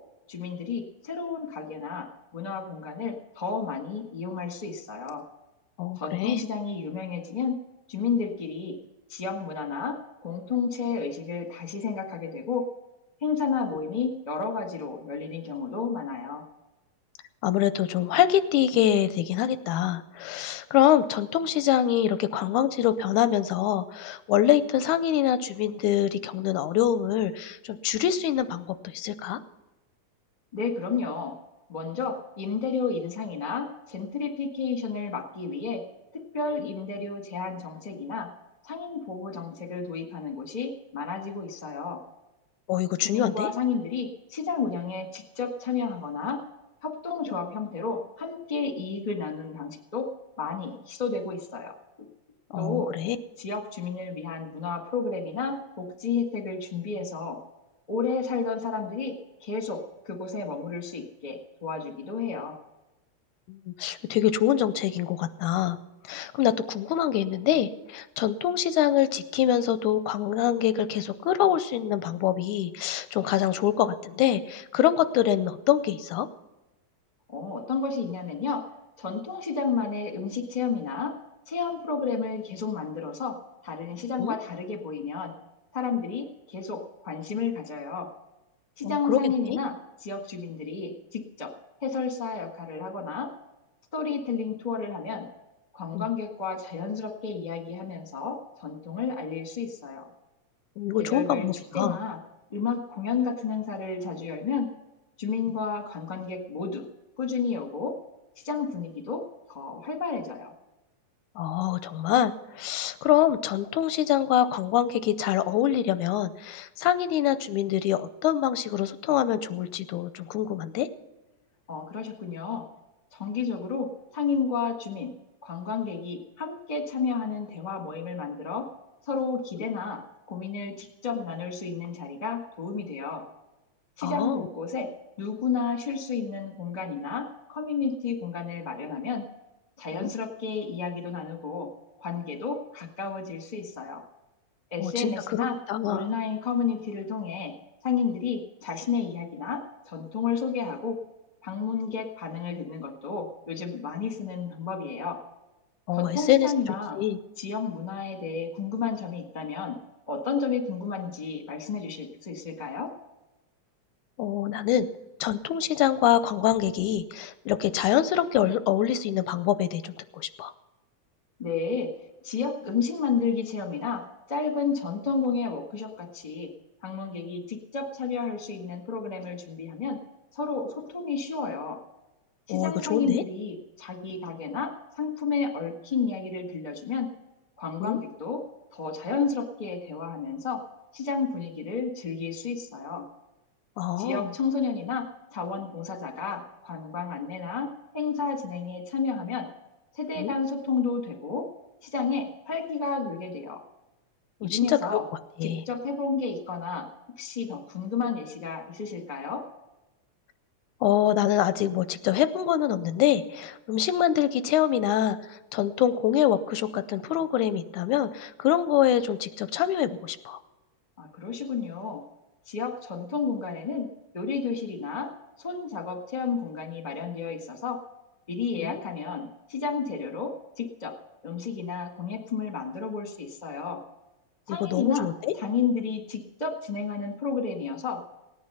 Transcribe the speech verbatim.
주민들이 새로운 가게나 문화 공간을 더 많이 이용할 수 있어요. 어, 그래? 전통시장이 유명해지면 주민들끼리 지역 문화나 공동체 의식을 다시 생각하게 되고 행사나 모임이 여러 가지로 열리는 경우도 많아요. 아무래도 좀 활기띠게 되긴 하겠다. 그럼 전통시장이 이렇게 관광지로 변하면서 원래 있던 상인이나 주민들이 겪는 어려움을 좀 줄일 수 있는 방법도 있을까? 네, 그럼요. 먼저 임대료 인상이나 젠트리피케이션을 막기 위해 특별 임대료 제한 정책이나 상인 보호 정책을 도입하는 곳이 많아지고 있어요. 어, 이거 주민과 중요한데? 상인들이 시장 운영에 직접 참여하거나 협동조합 형태로 함께 이익을 나누는 방식도 많이 시도되고 있어요. 어, 또 그래. 지역 주민을 위한 문화 프로그램이나 복지 혜택을 준비해서 오래 살던 사람들이 계속 그곳에 머무를 수 있게 도와주기도 해요. 음, 되게 좋은 정책인 것 같다. 그럼 나 또 궁금한 게 있는데, 전통시장을 지키면서도 관광객을 계속 끌어올 수 있는 방법이 좀 가장 좋을 것 같은데, 그런 것들에는 어떤 게 있어? 어, 어떤 것이 있냐면요. 전통시장만의 음식 체험이나 체험 프로그램을 계속 만들어서 다른 응? 시장과 다르게 보이면 사람들이 계속 관심을 가져요. 어, 시장 그러겠지? 상인이나 지역 주민들이 직접 해설사 역할을 하거나 스토리텔링 투어를 하면 응. 관광객과 자연스럽게 이야기하면서 전통을 알릴 수 있어요. 이거 좋은 계절별 방법이다. 축제나 음악 공연 같은 행사를 자주 열면 주민과 관광객 모두 꾸준히 오고 시장 분위기도 더 활발해져요. 어, 정말? 그럼 전통시장과 관광객이 잘 어울리려면 상인이나 주민들이 어떤 방식으로 소통하면 좋을지도 좀 궁금한데? 어, 그러셨군요. 정기적으로 상인과 주민, 관광객이 함께 참여하는 대화 모임을 만들어 서로 기대나 고민을 직접 나눌 수 있는 자리가 도움이 돼요. 시장 어. 곳곳에 누구나 쉴 수 있는 공간이나 커뮤니티 공간을 마련하면 응? 자연스럽게 이야기도 나누고 관계도 가까워질 수 있어요. 어, 진짜 에스엔에스나 그러겠다. 온라인 커뮤니티를 통해 상인들이 자신의 이야기나 전통을 소개하고 방문객 반응을 듣는 것도 요즘 많이 쓰는 방법이에요. 어, 에스엔에스 전통시장이나 좋지. 지역 문화에 대해 궁금한 점이 있다면 어떤 점이 궁금한지 말씀해 주실 수 있을까요? 어, 나는 전통시장과 관광객이 이렇게 자연스럽게 얼- 어울릴 수 있는 방법에 대해 좀 듣고 싶어. 네, 지역 음식 만들기 체험이나 짧은 전통공예 워크숍 같이 방문객이 직접 참여할 수 있는 프로그램을 준비하면 서로 소통이 쉬워요. 어, 시장 이거 좋은데? 상인들이 자기 가게나 상품에 얽힌 이야기를 들려주면 응? 관광객도 더 자연스럽게 대화하면서 시장 분위기를 즐길 수 있어요. 지역 어. 청소년이나 자원봉사자가 관광 안내나 행사 진행에 참여하면 세대 응? 간 소통도 되고 시장에 활기가 돌게 돼요. 어, 이 진짜 그럴 것 중에서 같아. 직접 해본 게 있거나 혹시 더 궁금한 예시가 있으실까요? 어, 나는 아직 뭐 직접 해본 거는 없는데 음식 만들기 체험이나 전통 공예 워크숍 같은 프로그램이 있다면 그런 거에 좀 직접 참여해 보고 싶어. 아, 그러시군요. 지역 전통 공간에는 요리 교실이나 손 작업 체험 공간이 마련되어 있어서 미리 응? 예약하면 시장 재료로 직접 음식이나 공예품을 만들어 볼 수 있어요. 이거 너무 상인이나 좋은데? 장인들이 직접 진행하는 프로그램이어서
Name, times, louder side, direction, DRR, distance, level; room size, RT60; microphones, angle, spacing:
voice 1, 0.3-2.1 2.3-5.2 6.0-7.6 7.9-8.7 9.1-12.6 13.2-16.4 30.5-31.4 31.7-35.8 36.3-38.3 38.6-42.0 43.0-46.4 46.8-50.1 50.4-51.7 52.0-52.1 52.6-52.9 53.4-57.4 57.9-59.8 60.0-62.6 77.3-78.6 79.0-81.1 81.5-83.4 83.6-85.3 85.7-88.1 88.8-91.5 91.8-93.3 93.9-95.3 95.7-100.1 101.0-101.5 101.7-102.2 102.5-104.7 105.2-106.9 107.2-107.9 108.4-109.2 109.5-110.5 121.7-122.6 123.1-125.1 125.4-128.7 129.1-130.0 130.3-133.2 134.0-134.9 135.2-137.2 137.5-139.2 139.8-141.7 142.0-144.0 144.7-145.5 145.9-147.5 147.8-149.6 149.8-151.0 151.4-155.2 155.9-157.0 157.4-159.8 160.1-162.9 171.4-171.9 172.2-174.0 174.3-176.5 176.8-180.0 180.3-181.8 182.5-187.1 187.6-188.4 188.7-190.6 190.9-193.0 194.0-195.0 195.3-197.7 197.9-199.5 199.9-201.4 201.8-203.6 204.4-205.0 205.4-206.9 207.2-209.4 221.0-222.0 222.5-223.9 224.1-225.1 225.4-227.8 228.3-230.3 230.6-230.9 231.2-233.8 234.5-235.1 235.3-238.0, left 5 dB, 25° left, 3 dB, 1.0 m, -31 dB
voice 2, 5.8-6.4 17.4-29.4 42.7-43.5 52.5-53.2 63.5-65.8 66.0-76.3 84.2-84.4 88.8-89.6 95.9-96.1 100.8-102.0 111.4-120.9 134.0-134.5 139.9-140.1 144.8-146.1 155.9-156.5 157.0-157.2 164.2-164.9 165.2-170.5 182.5-183.2 187.8-188.0 193.8-194.3 200.2-200.3 204.4-204.8 205.4-205.6 210.8-220.4 228.6-228.8 234.5-235.3, left 11 dB, 85° left, 13 dB, 2.1 m, -25 dB
18.0 x 9.6 x 5.6 m, 1.0 s
omnidirectional pair, 3.4 m